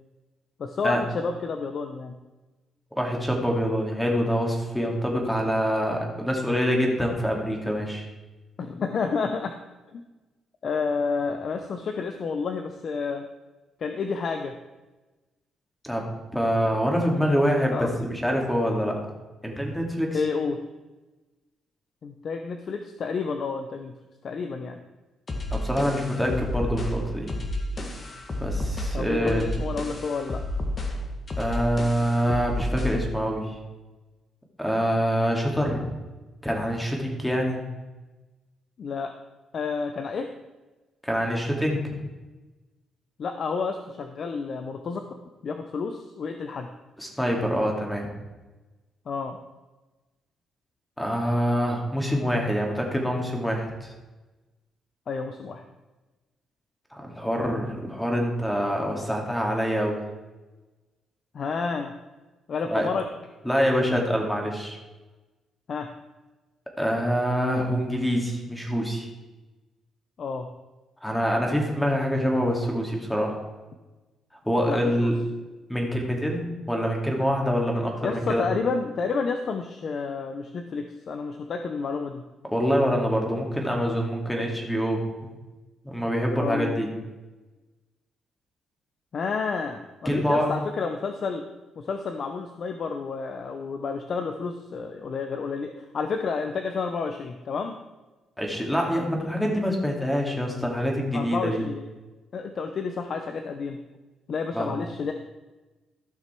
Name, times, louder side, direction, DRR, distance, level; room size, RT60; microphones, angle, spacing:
voice 1, 0.6-2.1 8.6-9.5 9.9-10.0 10.6-13.2 13.8-14.5 17.2-17.9 20.1-20.6 22.0-23.9 24.2-24.8 28.9-30.4 38.8-39.1 39.5-40.3 43.2-45.2 45.4-46.7 49.1-49.4 55.1-55.6 61.3-61.9 62.5-63.1 65.7-65.9 70.2-70.5 74.7-75.1 78.0-82.2 86.4-86.7 89.1-91.4 91.8-97.7 101.1-101.8 102.3-103.8 104.3-105.1, left 5 dB, 55° left, 6 dB, 0.7 m, -30 dB
voice 2, 2.9-8.1 15.8-16.0 16.3-19.0 19.4-20.2 25.5-27.3 28.4-29.4 31.4-33.5 34.6-35.9 36.4-37.6 41.0-41.8 47.0-48.1 51.0-53.9 56.9-60.0 62.7-62.9 63.4-64.8 66.8-69.1 71.0-73.4 74.4-75.1 75.7-78.4 82.5-85.0 85.8-86.9 90.0-90.5 98.4-101.6 104.5-104.8, equal, 5° left, 1 dB, 2.4 m, -25 dB
sound 1, 25.3-33.1, left 1 dB, 35° left, 1.7 m, -31 dB
14.0 x 6.0 x 4.5 m, 1.2 s
cardioid pair, 90°, 0 cm